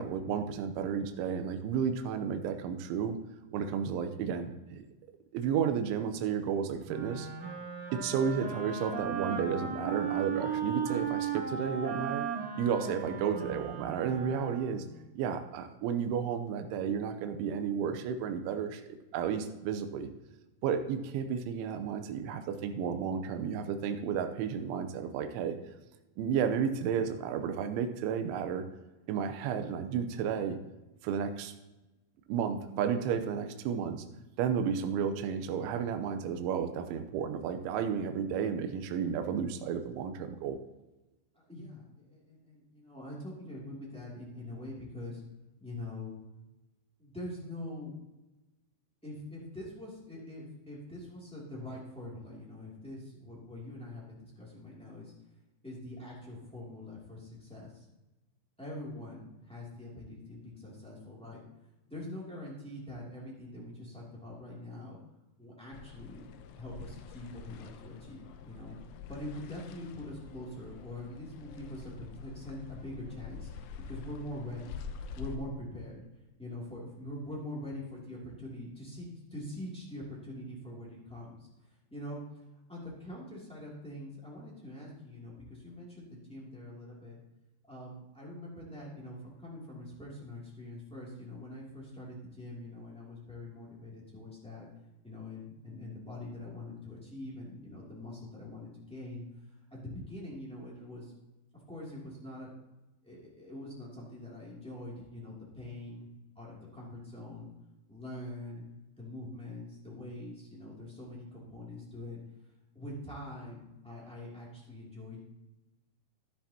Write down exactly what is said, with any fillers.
like one percent better each day, and like really trying to make that come true when it comes to like, again, if you're going to the gym, let's say your goal is like fitness, it's so easy to tell yourself that one day doesn't matter in either direction. You could say, if I skip today, it won't matter. You could also say, if I go today, it won't matter. And the reality is, yeah, uh, when you go home from that day, you're not going to be any worse shape or any better shape, at least visibly. But you can't be thinking in that mindset. You have to think more long-term. You have to think with that patient mindset of like, hey, yeah, maybe today doesn't matter, but if I make today matter in my head and I do today for the next month, if I do today for the next two months, then there'll be some real change. So having that mindset as well is definitely important, of like valuing every day and making sure you never lose sight of the long-term goal. Yeah, and, and, you know, I totally agree with that in, in a way, because, you know, there's no, if if this was if if this was a, the right formula, you know, if this what, what you and I have been discussing right now is is the actual formula for success, everyone has the ability to be successful, right? There's no guarantee that everything that we just talked about right now will actually help us achieve what we want to achieve, you know? But it will definitely put us closer, or at least will give us a, a bigger chance, because we're more ready, we're more prepared, you know, for we're, we're more ready for the opportunity, to seek, to siege the opportunity for when it comes. You know, on the counter side of things, I wanted to ask you, you know, because you mentioned the gym there a little bit. Um, I remember that, you know, from coming from his personal experience first, you know, when I first started the gym, you know, and I was very motivated towards that, you know, and, and, and the body that I wanted to achieve, and, you know, the muscle that I wanted to gain. At the beginning, you know, it was, of course, it was not, a, it, it was not something that I enjoyed, you know, the pain, out of the comfort zone, learn the movements, the weights, you know, there's so many components to it. With time, I, I actually enjoyed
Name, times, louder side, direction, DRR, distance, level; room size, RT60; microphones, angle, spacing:
voice 1, 0.0-3.2 3.5-4.9 5.3-7.3 7.9-12.3 12.6-14.8 15.2-20.1 20.6-25.6 26.2-28.6 29.1-30.6 31.0-31.5 32.3-34.0 34.4-40.6, right 7 dB, 80° right, 7 dB, 3.1 m, -32 dB
Wind instrument woodwind instrument, 6.9-14.9, right 6 dB, 55° right, 2.8 m, -36 dB
voice 2, 41.3-45.2 45.6-46.1 47.0-47.9 49.0-55.1 55.6-57.9 58.6-61.4 61.9-65.0 65.4-66.3 66.5-68.8 69.1-73.5 73.9-74.8 75.1-76.0 76.4-81.5 81.9-82.2 82.7-87.2 87.7-94.7 95.0-99.2 99.7-101.1 101.7-102.5 103.0-106.1 106.3-107.5 107.9-108.6 109.0-112.2 112.7-115.2, left 1 dB, 5° left, -6 dB, 0.4 m, -44 dB
sound 1, 65.7-75.4, left 6 dB, 85° left, 3.4 m, -46 dB
12.5 x 11.0 x 2.9 m, 1.0 s
omnidirectional pair, 5.6 m